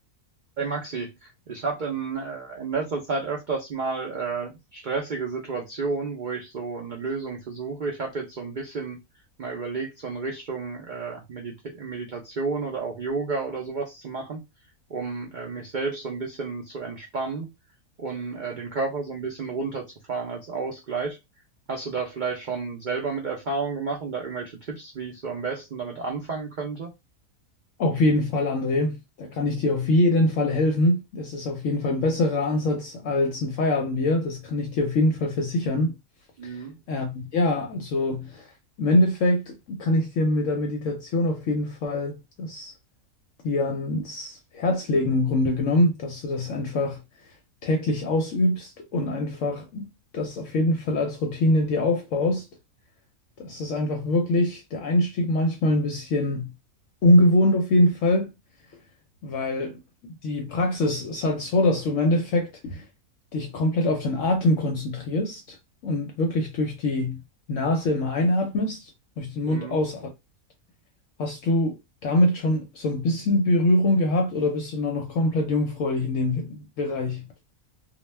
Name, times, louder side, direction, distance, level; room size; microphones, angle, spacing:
voice 1, 0.6-9.0 9.4-14.4 14.9-17.5 18.0-21.2 21.7-26.9 36.4-36.8 69.5-69.8, right 4 dB, 80° right, 0.4 m, -31 dB
voice 2, 27.8-35.9 36.4-38.5 38.8-42.7 43.4-47.0 47.6-49.9 50.1-52.4 53.4-56.5 57.0-58.3 59.2-59.8 60.2-62.9 63.3-65.6 65.8-67.2 67.5-68.9 69.2-70.1 71.2-71.8 72.0-77.3, left 1 dB, 65° left, 0.9 m, -24 dB
2.4 x 2.1 x 3.1 m
omnidirectional pair, 1.5 m